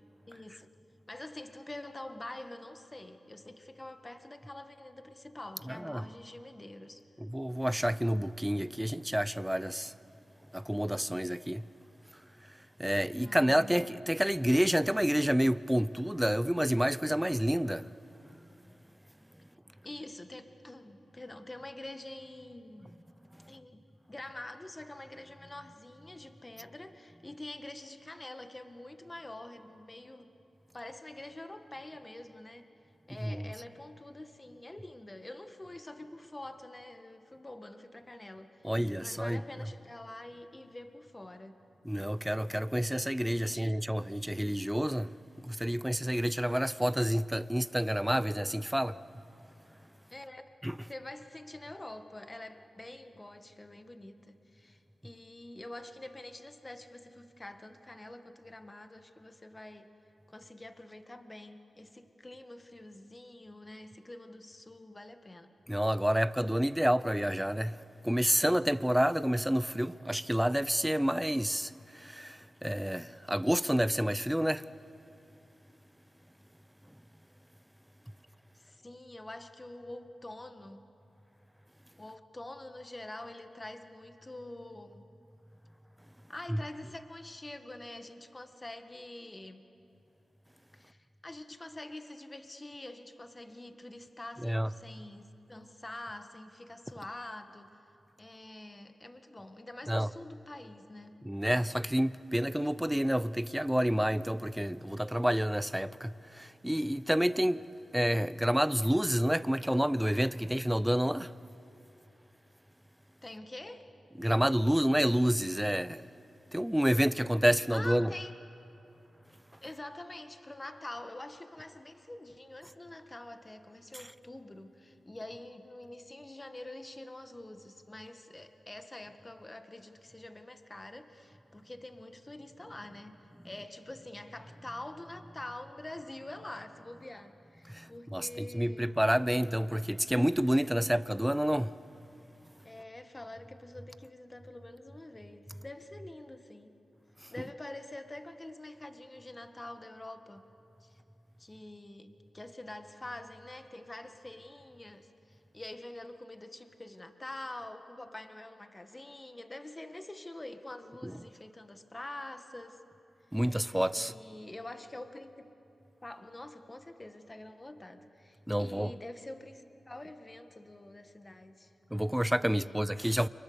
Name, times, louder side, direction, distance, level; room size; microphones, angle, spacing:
voice 1, 0.3-0.7 1.1-7.0 13.2-13.8 19.8-22.9 23.5-30.3 30.7-32.7 33.1-38.7 39.0-41.6 43.4-43.8 50.1-50.5 50.9-59.9 60.3-65.5 78.6-80.8 82.0-85.0 86.3-89.6 90.7-97.8 98.2-101.2 113.2-113.9 117.7-118.4 119.6-139.0 142.6-146.7 147.3-150.4 150.8-151.0 151.4-162.8 163.6-165.6 166.0-171.7 172.4-172.9, left 1 dB, 25° left, 1.7 m, -46 dB
voice 2, 5.7-6.0 7.2-9.9 10.5-11.7 12.8-17.9 33.2-33.5 38.6-39.4 41.9-49.0 50.6-50.7 65.7-74.7 86.5-86.6 94.4-94.7 99.9-100.1 101.2-107.6 107.9-111.3 114.2-116.0 116.5-118.1 137.7-141.7 161.0-161.1 163.3-164.1 168.5-168.9 171.9-173.3, equal, 5° right, 0.6 m, -29 dB
29.5 x 24.0 x 6.9 m
cardioid pair, 55°, 0 cm